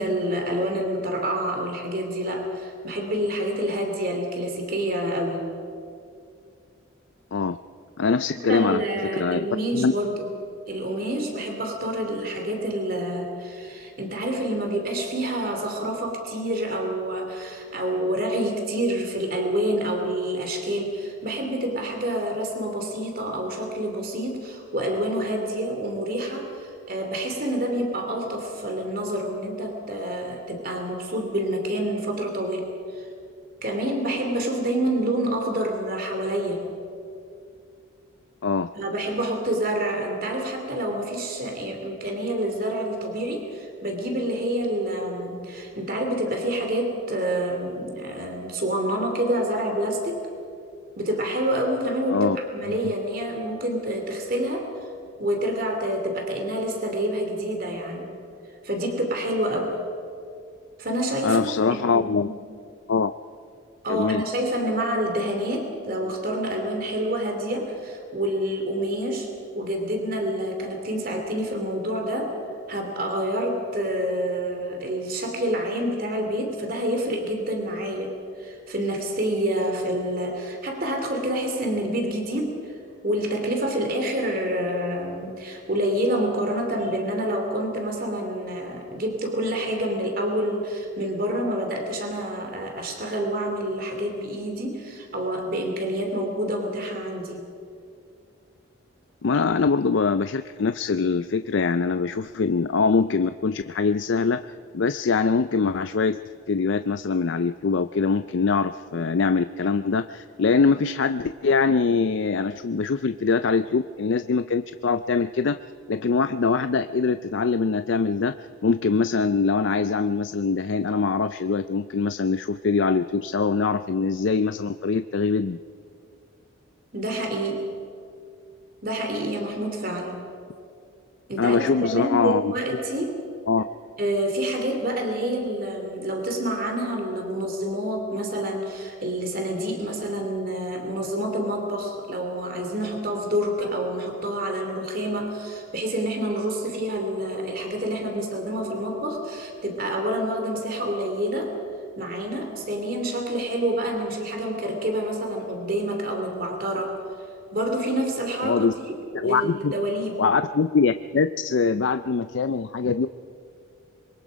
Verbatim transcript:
الألوان المطرقعة أو الحاجات دي لأ، باحب الحاجات الهادية الكلاسيكية أوي. اه، انا نفس الكلام ال- على فكره. القماش برضو، القماش بحب اختار الحاجات اللي انت عارف اللي ما بيبقاش فيها زخرفة كتير او او رغي كتير في الالوان او الاشكال. بحب تبقى حاجة رسمة بسيطة او شكل بسيط والوانه هادية ومريحة. آه، بحس ان ده بيبقى الطف للنظر وان انت ت- تبقى مبسوط بالمكان فترة طويلة. كمان بحب اشوف دايما لون اخضر حواليا. اه، أنا بحب أحط زرع، أنت عارف حتى لو مفيش إمكانية للزرع الطبيعي بجيب اللي هي ال... أنت عارف بتبقى فيه حاجات آم، آم، صغننة كده زرع بلاستيك. بتبقى حلوة قوي كمان اه، وبتبقى عملية إن هي ممكن ت- تغسلها وترجع ت- تبقى كأنها لسه جايبها جديدة يعني. فدي بتبقى حلوة قوي. فأنا انا شايفة بصراحه اه اه انا كملي. شايفة ان مع الدهانات لو اخترنا الوان حلوة هادية والقماش وجددنا الكنبتين ساعدتني في الموضوع ده، هبقى غيرت آه، الشكل العام بتاع البيت. فده هيفرق جدا معايا في النفسية في ال... حتى هدخل كده احس ان البيت جديد. والتكلفة في الاخر آه، قليلة مقارنة بان انا لو كنت مثلا آه، جبت كل حاجة من الاول من بره، ما بدأتش انا اشتغل واعمل حاجات بايدي او بامكانيات موجوده ومتاحه عندي. ما انا أنا برضو ب- بشاركك نفس الفكره. يعني انا بشوف ان اه ممكن ما تكونش الحاجه دي سهله، بس يعني ممكن مع شويه فيديوهات مثلا من على اليوتيوب او كده ممكن نعرف آه، نعمل الكلام ده. لان ما فيش حد يعني، انا شوف بشوف الفيديوهات على اليوتيوب، الناس دي ما كانتش بتعرف تعمل كده، لكن واحده واحده قدرت تتعلم انها تعمل ده. ممكن مثلا لو انا عايز اعمل مثلا دهان انا ما اعرفش دلوقتي، ممكن مثلا نشوف فيديو على اليوتيوب سوا ونعرف ان ازاي مثلا طريقه تغيير. ده حقيقي. ده حقيقي يا محمود فعلا. انت انا عارف بشوف كمان بصراحه. دلوقتي اه، آه، في حاجات بقى اللي هي ال- لو تسمع عنها المنظمات مثلا، الصناديق مثلا، آه، منظمات المطبخ لو عايزين نحطها في درج او نحطها على الرخامة بحيث ان احنا نرص فيها ال- الحاجات اللي احنا بنستخدمها في المطبخ، تبقى اولا واخدة مساحة قليلة معانا، ثانيا شكل حلو بقى ان مش الحاجة مكركبة مثلا قدامك او متبعترة. برضو في نفس اه، الحركة بالظبط. دي وعارف للدواليب. وعارف ممكن احساس بعد ما تعمل الحاجه دي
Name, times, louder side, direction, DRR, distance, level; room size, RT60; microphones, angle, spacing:
voice 1, 0.0-5.4 8.3-10.3 10.7-33.1 33.6-36.7 38.7-50.3 51.0-54.7 55.2-58.1 58.6-59.7 60.8-62.3 63.8-69.3 69.5-72.3 72.7-78.1 78.4-82.8 83.0-97.5 126.9-127.7 128.8-130.2 131.3-133.2 134.0-151.5 152.0-157.0 157.5-158.7 159.2-160.2, right 1 dB, 45° right, 3 dB, 2.9 m, -27 dB
voice 2, 8.0-8.8 9.1-9.5 9.7-9.9 38.4-38.7 52.1-52.4 52.8-52.9 61.2-62.3 62.9-63.1 63.9-64.2 99.2-104.4 104.7-106.2 106.5-115.6 115.9-118.3 118.6-125.6 131.4-132.5 133.5-133.6 158.4-158.7 159.1-159.7 160.2-163.1, left 4 dB, 65° left, 11 dB, 0.4 m, -23 dB
26.0 x 23.0 x 5.2 m, 2.3 s
head